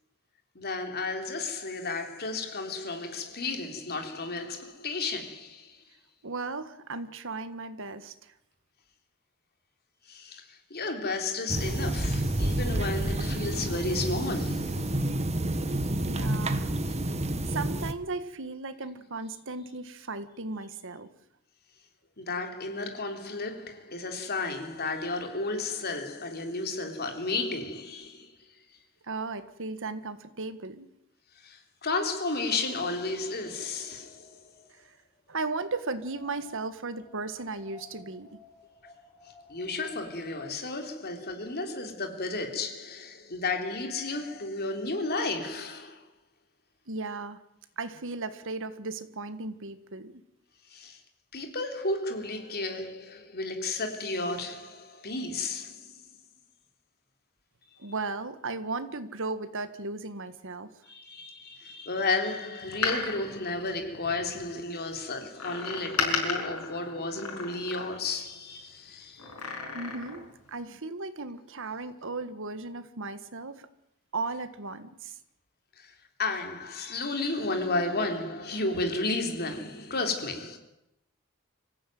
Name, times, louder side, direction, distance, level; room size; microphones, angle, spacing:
voice 1, 0.6-5.8 10.1-15.1 22.2-28.3 31.4-34.4 39.2-46.0 50.7-51.0 51.3-56.2 60.8-69.3 75.8-80.6, left 3 dB, 45° left, 3.7 m, -33 dB
voice 2, 6.2-8.3 16.0-16.7 17.5-21.1 29.0-30.9 34.7-34.9 35.3-38.4 46.9-47.4 47.8-50.2 57.8-60.7 69.7-73.7 74.1-75.2, right 3 dB, 60° right, 1.6 m, -36 dB
sound 1, 11.5-17.9, right 1 dB, 30° right, 1.4 m, -29 dB
Wind, 33.1-40.7, left 3 dB, 20° left, 5.2 m, -57 dB
Door, 62.6-64.4 65.4-68.3 69.2-70.3 70.6-70.7, left 5 dB, 85° left, 6.1 m, -34 dB
25.0 x 15.5 x 9.4 m
head